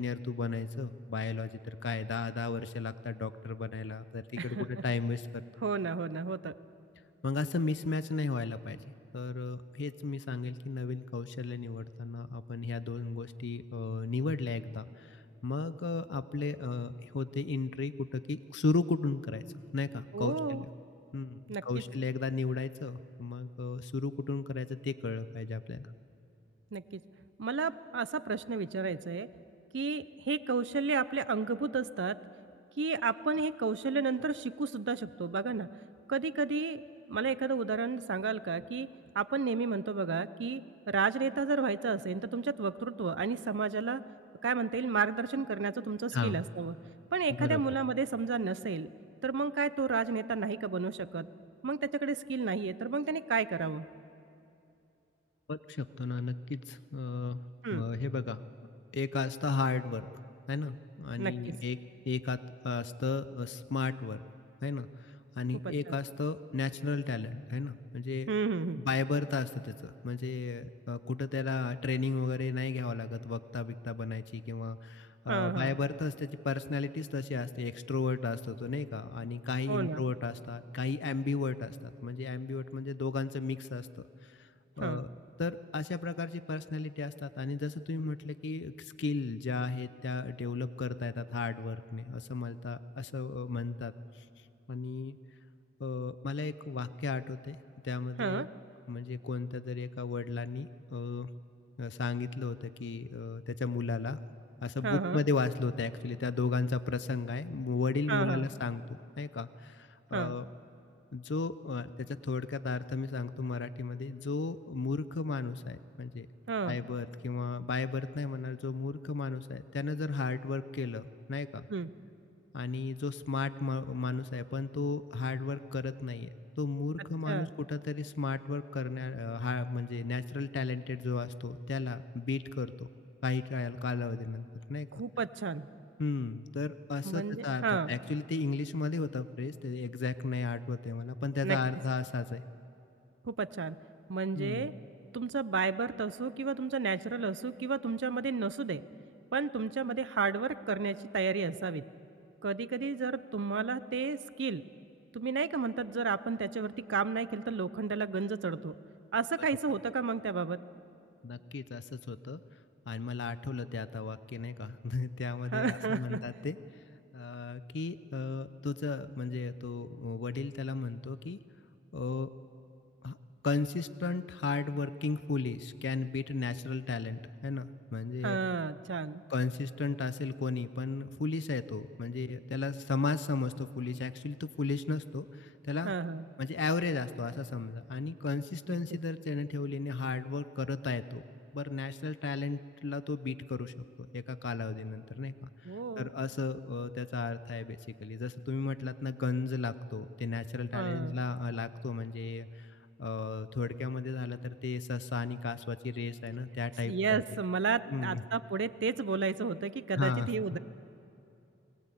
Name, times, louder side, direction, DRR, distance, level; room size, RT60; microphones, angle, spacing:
voice 1, 0.0-5.4 7.2-8.8 9.1-19.4 19.7-20.7 21.1-25.9 46.1-46.4 47.4-47.6 55.5-57.4 57.7-58.4 58.9-60.1 60.5-61.8 62.1-64.2 64.6-68.3 68.8-84.4 84.8-85.1 85.4-93.9 94.7-95.2 95.8-97.6 97.8-98.5 98.9-101.3 101.8-104.2 104.6-110.5 111.1-116.3 116.6-121.7 122.5-126.3 126.6-132.9 133.2-134.9 136.0-142.4 144.3-144.7 161.2-162.4 162.9-166.6 167.1-171.4 171.9-172.3 173.0-173.2 173.4-178.4 179.3-185.9 186.4-191.2 191.5-202.7 203.0-207.2 207.9-208.2 210.0-210.3, left 4 dB, 75° left, 15 dB, 0.5 m, -34 dB
voice 2, 5.6-6.5 20.1-20.6 21.5-21.8 26.7-27.0 27.4-29.3 29.7-32.2 32.8-35.7 36.1-36.8 37.1-38.9 39.1-40.6 40.9-44.0 44.4-46.8 47.1-48.9 49.2-51.3 51.6-53.9 57.6-57.8 61.2-61.5 65.6-66.0 68.3-68.8 75.3-75.8 79.7-80.0 84.8-85.0 98.2-98.5 104.8-105.2 108.1-108.5 110.1-110.4 116.5-116.8 121.7-121.9 127.3-127.5 134.9-135.7 137.0-138.0 141.4-141.6 143.2-143.8 144.1-144.7 145.1-148.8 149.3-151.8 152.4-154.6 155.1-158.8 159.1-160.6 165.5-166.2 178.2-179.2 185.8-186.2 188.7-188.8 195.6-196.1 200.7-201.2 206.8-210.6, right 5 dB, 80° right, 16 dB, 0.6 m, -32 dB
21.0 x 18.0 x 8.3 m, 2.7 s
head